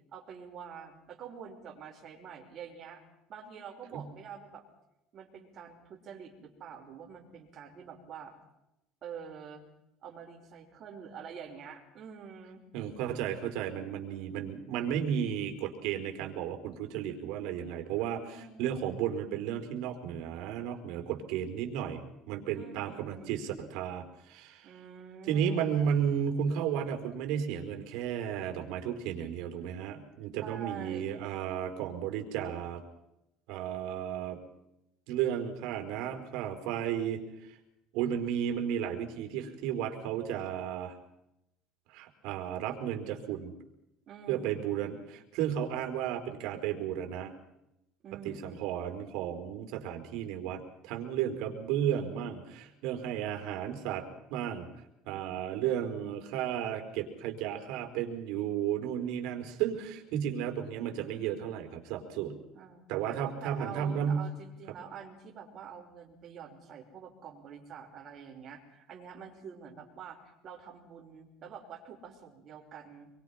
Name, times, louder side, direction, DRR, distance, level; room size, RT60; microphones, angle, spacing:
voice 1, 0.1-3.0 3.3-4.6 5.1-8.4 9.0-9.6 10.0-12.6 18.0-18.7 22.6-23.3 24.6-25.6 30.4-31.2 44.1-44.8 48.0-48.7 55.1-55.9 62.5-73.1, right 7 dB, 35° right, 1 dB, 5.6 m, -47 dB
voice 2, 12.7-24.7 25.3-32.8 33.5-34.4 35.1-37.6 37.9-40.9 41.9-43.5 44.3-47.3 48.2-54.7 55.1-62.4 62.9-64.3, right 9 dB, 70° right, 5 dB, 4.5 m, -33 dB
26.5 x 23.5 x 5.8 m, 0.87 s
cardioid pair, 150°, 0 cm